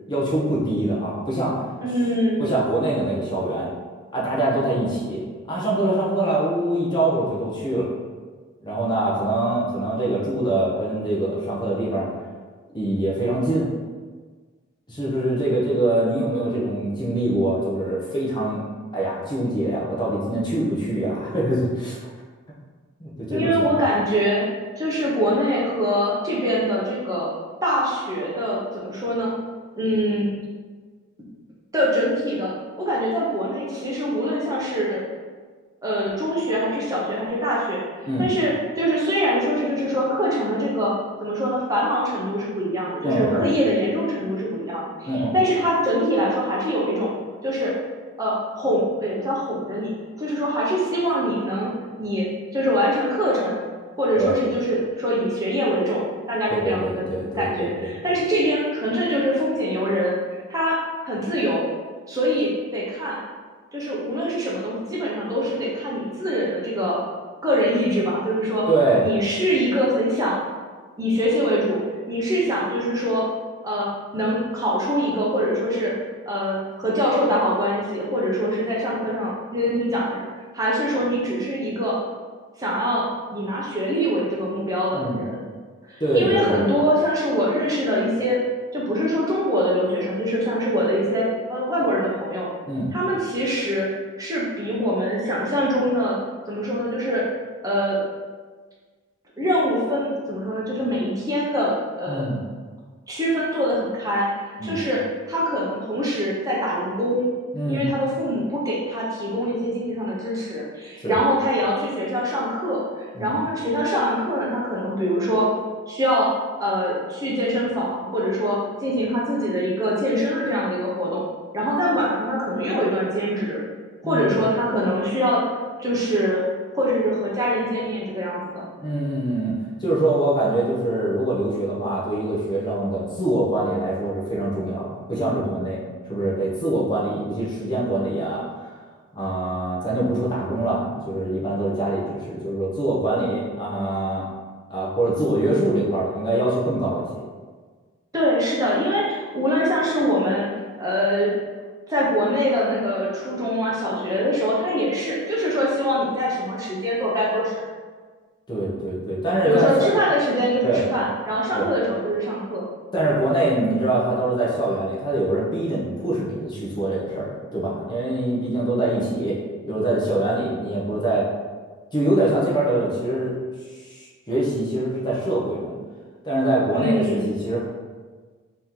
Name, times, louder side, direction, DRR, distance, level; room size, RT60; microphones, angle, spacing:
voice 1, 0.1-1.6 2.4-3.7 4.1-7.9 8.6-12.1 12.7-13.7 14.9-18.6 18.9-22.1 23.0-23.9 38.0-38.3 43.0-43.5 45.1-45.3 54.2-54.3 56.6-57.7 68.7-69.1 84.9-85.2 86.0-86.7 92.6-92.9 102.1-102.4 104.6-104.8 107.5-107.9 111.0-111.2 113.1-113.4 124.0-124.4 128.8-138.7 139.1-144.3 144.7-147.2 158.5-159.9 160.6-160.8 161.5-161.7 162.9-169.4 169.6-171.3 171.9-173.3 173.7-175.8 176.2-177.6, right 1 dB, 20° left, -5 dB, 0.8 m, -24 dB
voice 2, 1.8-2.5 23.3-24.4 24.8-27.3 27.6-29.3 29.7-30.3 31.7-35.0 35.8-37.8 38.2-40.9 41.2-45.1 45.3-47.1 47.4-47.7 48.2-51.7 52.0-52.3 52.5-53.6 54.0-57.1 57.3-60.2 60.5-61.7 62.1-63.2 63.7-67.0 67.4-68.7 69.0-70.4 71.0-71.8 72.1-73.2 73.6-75.9 76.3-80.2 80.5-82.0 82.6-83.1 83.3-85.4 85.9-88.4 88.7-92.5 92.9-93.9 94.2-96.2 96.5-97.2 97.6-98.0 99.4-102.3 103.1-105.0 105.3-107.3 107.7-115.5 115.9-116.3 116.6-121.2 121.5-123.6 124.0-125.4 125.8-126.4 126.7-128.7 148.1-150.5 150.8-151.3 151.9-157.6 159.4-162.6 176.7-177.3, equal, 15° right, -5 dB, 0.8 m, -23 dB
4.1 x 3.0 x 3.7 m, 1.4 s
head